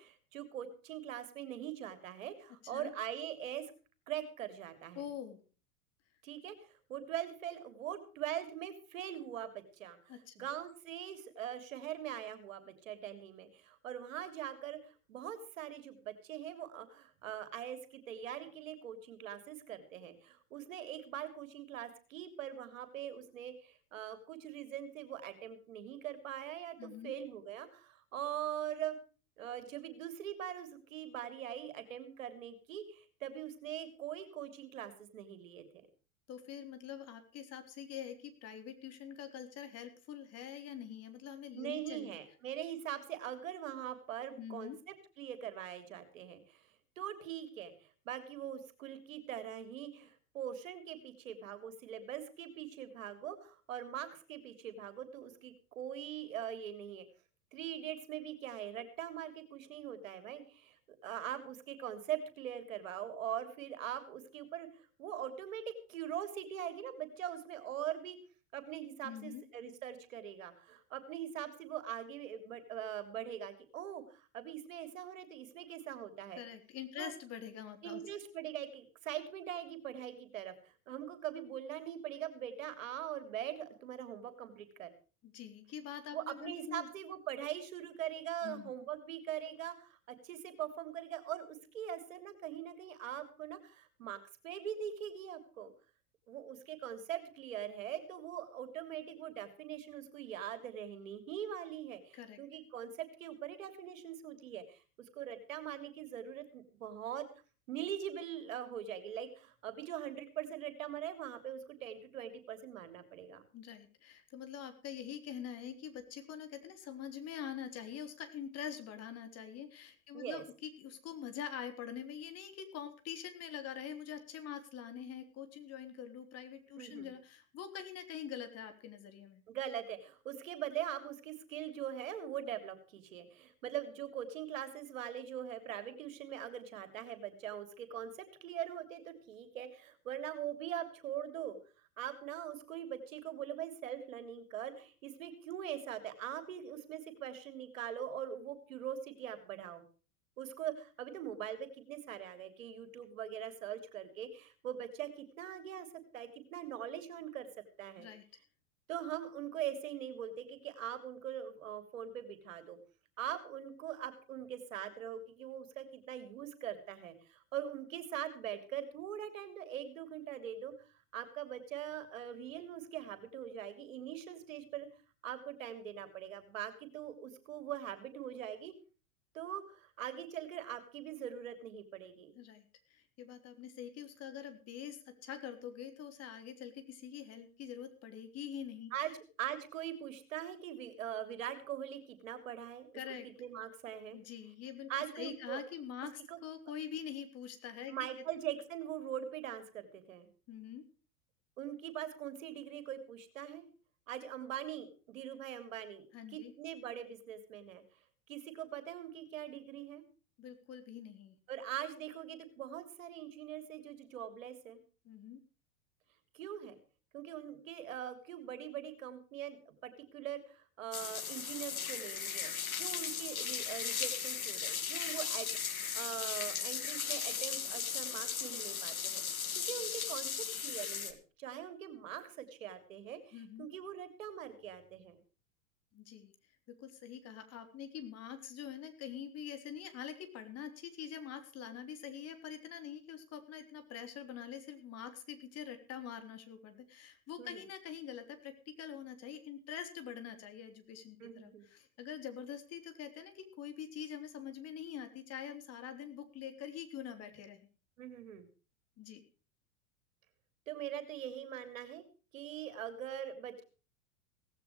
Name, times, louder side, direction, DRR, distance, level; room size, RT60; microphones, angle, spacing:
voice 1, 0.0-3.7 4.1-5.0 6.2-29.0 29.4-35.6 41.5-46.7 47.0-57.0 57.5-68.2 68.5-76.4 77.0-77.1 77.8-84.9 86.1-95.7 96.3-107.3 107.7-113.4 120.1-120.4 126.8-127.1 129.5-141.6 142.0-149.8 150.4-155.9 156.1-157.5 157.8-158.1 158.9-162.8 163.2-170.9 171.1-174.9 175.2-178.7 179.3-182.3 188.9-189.1 189.4-192.9 193.4-194.2 194.9-195.6 196.3-196.4 197.9-200.3 201.6-203.7 204.1-206.0 206.3-207.8 208.3-210.0 211.5-214.8 216.3-216.8 217.1-235.2 247.4-247.6 251.2-251.6 258.0-258.5 260.7-262.0 262.3-263.6, right 10 dB, 65° right, 10 dB, 3.3 m, -42 dB
voice 2, 5.0-5.4 10.1-10.5 26.8-27.1 36.3-42.2 44.4-44.8 69.0-69.4 76.4-78.0 85.2-86.9 88.4-88.7 102.1-102.4 113.5-129.4 158.0-158.4 182.4-188.9 192.9-193.3 194.1-197.9 200.5-200.8 206.1-206.5 210.4-211.4 215.1-215.4 233.3-233.7 235.9-236.3 236.7-257.7 259.0-259.2, left 9 dB, 35° left, 8 dB, 3.6 m, -45 dB
sound 1, 220.9-231.1, left 7 dB, 80° left, 2.2 m, -37 dB
18.0 x 16.0 x 3.2 m, 0.36 s
figure-of-eight pair, 95°, 42 cm